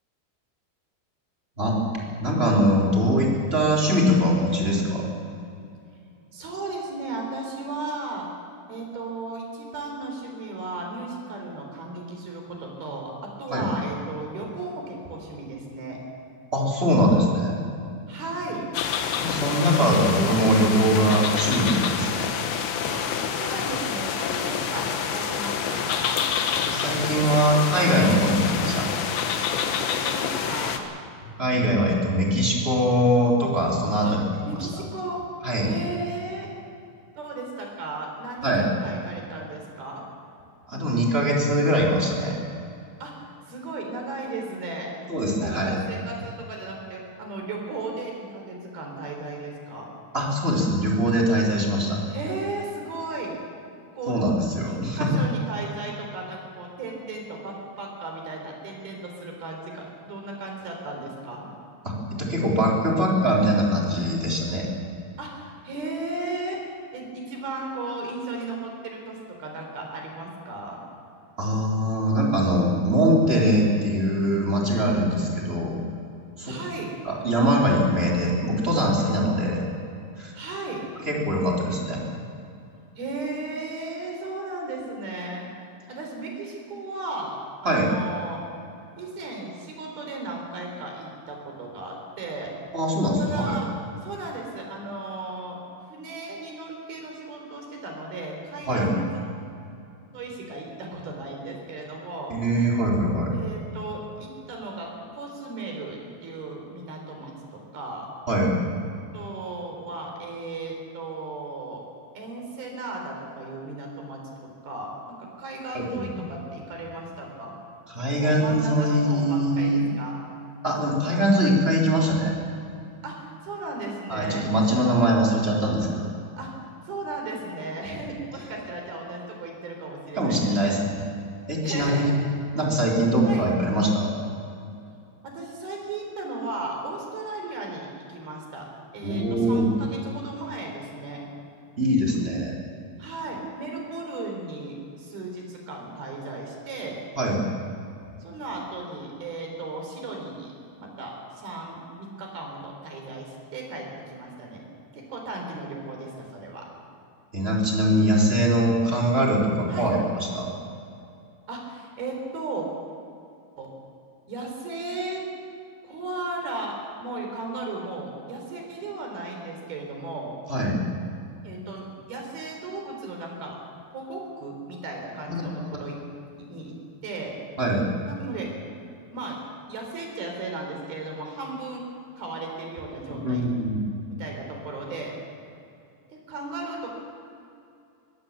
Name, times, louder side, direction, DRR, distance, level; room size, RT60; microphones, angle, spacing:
voice 1, 2.2-5.1 13.5-13.7 16.5-17.5 19.2-22.3 26.6-28.9 31.4-34.2 35.4-35.7 38.4-38.7 40.7-42.4 45.1-45.8 50.1-52.0 54.1-55.2 61.8-64.7 71.4-75.8 76.4-76.5 77.0-79.6 80.2-80.3 81.1-82.0 87.6-87.9 92.7-93.6 98.7-98.9 102.3-103.3 108.3-108.6 115.7-116.1 117.9-119.8 120.6-122.3 124.1-126.1 130.2-131.0 131.5-132.1 132.5-134.1 139.0-139.7 141.8-142.5 147.2-147.4 157.3-160.5 170.5-170.8 175.2-175.7 177.6-177.9 183.2-183.8, equal, 15° right, -2 dB, 3.5 m, -22 dB
voice 2, 6.3-8.3 8.7-16.0 18.1-18.7 22.9-26.2 29.6-30.8 34.0-34.1 34.4-35.2 35.6-36.5 37.2-40.0 43.0-43.1 43.5-44.9 45.4-49.9 52.1-53.4 53.9-54.2 54.6-61.5 65.2-66.6 66.9-70.8 76.4-76.9 80.3-80.9 83.0-85.5 85.9-88.4 89.0-92.6 93.2-93.7 94.0-95.6 95.9-99.2 100.1-102.3 103.3-108.1 109.1-111.8 112.2-114.9 115.2-117.5 118.0-120.2 123.0-124.5 126.4-126.5 126.9-130.9 131.6-132.1 133.3-133.5 135.2-138.7 138.9-141.3 143.0-147.0 148.2-150.5 150.8-154.6 154.9-156.7 159.7-159.9 161.5-162.7 163.6-163.7 164.3-165.2 165.8-170.3 171.4-173.6 173.9-176.0 176.4-176.8 177.0-177.3 178.1-178.5 179.1-179.4 179.7-181.9 182.2-183.5 184.1-185.1 186.1-187.0, right 2 dB, 55° right, 1 dB, 5.6 m, -35 dB
sound 1, 18.7-30.8, left 7 dB, 75° left, 3.4 m, -27 dB
23.5 x 16.5 x 7.5 m, 2.6 s
omnidirectional pair, 5.3 m